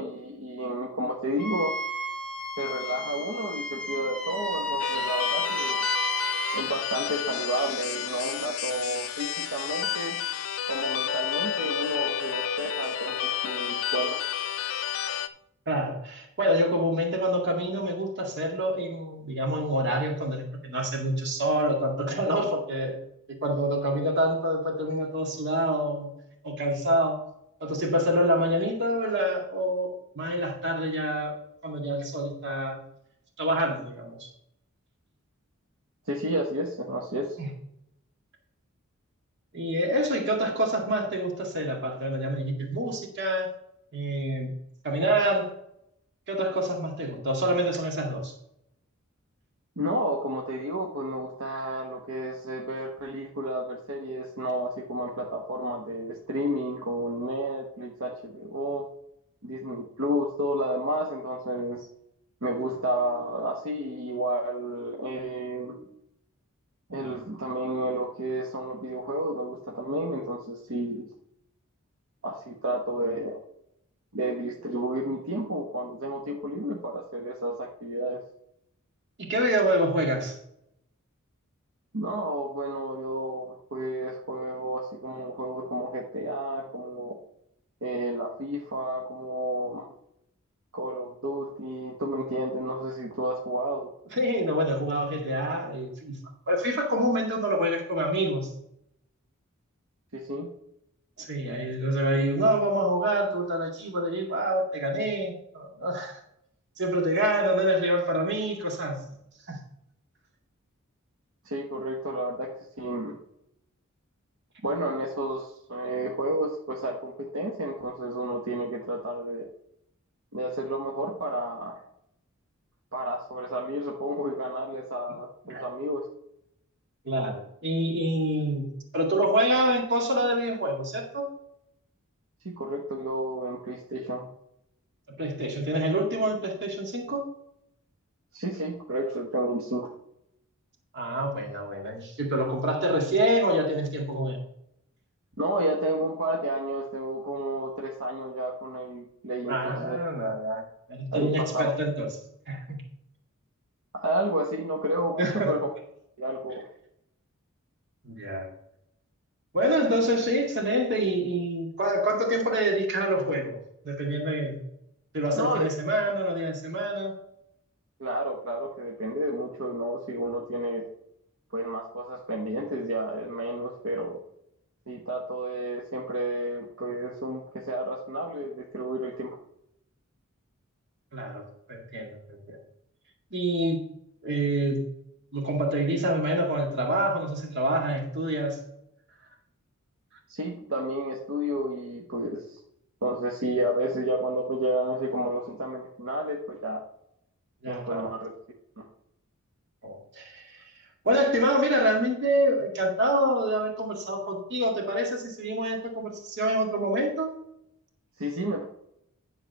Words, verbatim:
y, y en, como te digo, se relaja uno y se olvida de todo, entonces la verdad que es bastante saludable, ¿no? Tanto físicamente como mentalmente uno se despeja, entonces sí, bueno. Claro. Bueno, yo comúnmente cuando camino me gusta hacerlo en, digamos, en horarios cuando no hace mucho sol o tanto calor, porque cuando uno camina tanto después termina todo sudado o cansado. Entonces siempre hacerlo en la mañanita o, en la, o más en las tardes ya, cuando ya el sol está, está bajando, digamos. Sí, sí, así es, así es. Y eso, ¿y qué otras cosas más te gusta hacer aparte? Bueno, ya me dijiste música, eh, caminar, ¿qué otras cosas más te gustan? ¿O solamente son esas dos? No, como te digo, pues me gusta lo que es eh, ver películas, ver series, no así como en plataformas de streaming como Netflix, H B O, Disney Plus, todo lo demás, entonces me gusta así, igual eh, el, también lo que son los videojuegos me gusta también, entonces sí, así trato de, de distribuir mi tiempo cuando tengo tiempo libre para hacer esas actividades. ¿Y qué videojuegos juegas? No, bueno, yo pues juego así como juegos como G T A, como eh, la FIFA, como Call of Duty, tú me entiendes, no sé si tú has jugado. Sí, no, bueno, he jugado G T A y FIFA. Pues FIFA comúnmente uno lo juega con amigos. Sí, sí. Sí, ahí no, vamos a jugar, tú estás aquí, por allí, ah, te gané. Siempre te gano, no eres rival para mí, cosas. Sí, correcto, la verdad que sí. Bueno, en esos eh, juegos pues hay competencia, entonces uno tiene que tratar de, de hacer lo mejor para, para sobresalir, supongo, y ganarles a los amigos. Claro. Y, y, pero tú lo juegas en consola de videojuegos, ¿cierto? Sí, correcto, yo en PlayStation. ¿En PlayStation? ¿Tienes el último en PlayStation cinco? Sí, sí, correcto, tengo el cinco. Ah, buena, buena. ¿Pero lo compraste recién o ya tienes tiempo con él? No, ya tengo un par de años, tengo como tres años ya con el Play. Ah, eres un experto entonces. Algo así, no creo, pero algo. Ya. Bueno, entonces sí, excelente. ¿Y, y cuánto tiempo le dedicas a los juegos? Dependiendo de si lo haces no, fin de semana, los días de semana. Claro, claro, que depende de mucho, ¿no? Si uno tiene pues más cosas pendientes, ya es menos, pero sí trato de siempre pues, un, que sea razonable distribuir el tiempo. Claro, te entiendo, te entiendo. Y eh, lo compatibilizas, me imagino, con el trabajo, no sé si trabajas, estudias. Sí, también estudio y pues, entonces sí, a veces ya cuando pues, llegan así como los exámenes finales, pues ya... Ya, claro. Bueno, estimado, mira, realmente encantado de haber conversado contigo. ¿Te parece si seguimos esta conversación en otro momento? Sí, sí, me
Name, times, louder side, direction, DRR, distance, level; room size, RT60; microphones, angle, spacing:
voice 1, 0.0-1.7 2.6-5.9 6.5-10.2 10.7-14.2 36.1-37.3 49.8-58.8 59.4-61.9 62.4-65.8 66.9-71.1 72.2-73.4 74.1-78.2 81.9-87.2 87.8-89.9 90.7-93.9 100.1-100.5 111.4-113.2 114.6-119.5 120.3-121.8 122.9-126.0 132.4-134.3 138.3-139.9 145.4-150.0 151.1-151.7 153.9-155.6 156.2-156.6 165.3-165.7 168.0-170.8 171.5-174.2 174.9-179.3 190.3-192.6 193.0-196.8 197.7-198.3 198.8-198.9 208.2-208.6, right 1 dB, 75° right, 0 dB, 1.3 m, -31 dB
Wind instrument woodwind instrument, 1.4-6.7, equal, 5° left, 0.9 m, -32 dB
sound 1, 4.8-15.3, left 9 dB, 70° left, 0.6 m, -31 dB
voice 2, 15.7-23.0 23.4-26.1 26.4-27.2 27.6-31.3 31.6-32.8 33.4-34.3 37.4-37.5 39.5-43.5 43.9-44.5 44.8-45.5 46.3-48.3 51.5-51.8 79.2-80.4 94.1-96.2 96.5-98.5 101.2-106.2 106.8-109.0 109.5-109.6 125.1-125.2 125.5-125.6 127.1-128.7 128.9-131.3 135.2-137.3 140.9-144.4 149.5-150.6 150.9-152.1 152.5-152.8 155.2-155.5 158.0-158.5 159.5-163.6 163.8-164.6 165.1-167.1 181.1-181.4 181.7-182.6 183.3-183.8 184.2-184.8 185.3-188.6 197.6-198.1 199.8-200.6 201.1-207.3, right 1 dB, 55° right, 1 dB, 2.1 m, -27 dB
10.5 x 3.9 x 6.6 m, 0.74 s
head